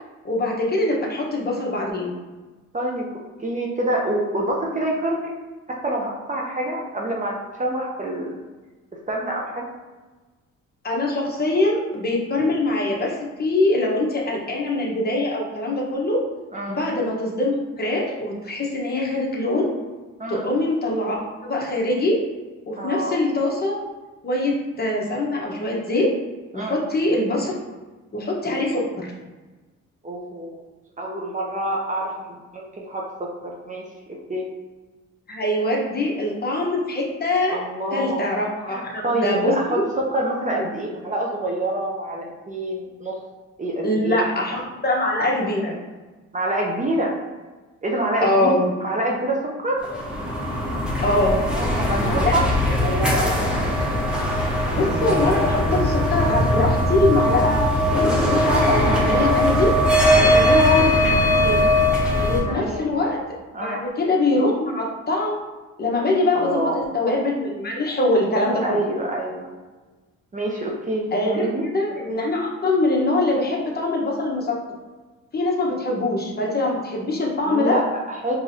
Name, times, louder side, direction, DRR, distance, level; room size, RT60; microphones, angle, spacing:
voice 1, 0.2-2.1 10.8-13.1 13.4-16.2 16.7-19.7 20.3-22.2 22.7-23.8 24.2-24.5 24.8-26.1 26.5-27.6 28.1-29.1 35.3-37.6 37.9-39.8 40.5-40.6 43.8-45.7 48.2-48.7 51.0-51.4 52.0-52.8 53.2-53.3 54.7-57.7 58.0-59.7 60.2-61.0 61.2-61.6 62.2-63.2 63.6-65.4 65.8-68.8 71.1-74.5 75.3-77.8, left 2 dB, 30° left, -2 dB, 1.1 m, -23 dB
voice 2, 2.7-3.1 3.4-5.3 5.8-8.3 9.1-9.7 16.5-16.8 20.2-20.4 22.8-23.2 26.5-26.8 30.0-30.6 31.0-33.3 33.7-33.8 34.3-34.5 37.5-38.3 38.6-43.1 43.6-44.2 46.3-47.1 47.8-48.5 48.8-49.8 51.5-52.4 52.8-53.5 60.0-60.3 62.5-62.9 63.5-63.8 66.3-66.8 68.6-69.5 70.3-71.6 77.5-78.4, right 1 dB, 25° right, -2 dB, 0.7 m, -26 dB
sound 1, 49.8-62.4, left 1 dB, 5° right, 1.2 m, -20 dB
4.7 x 3.2 x 2.7 m, 1.3 s
cardioid pair, 90°, 30 cm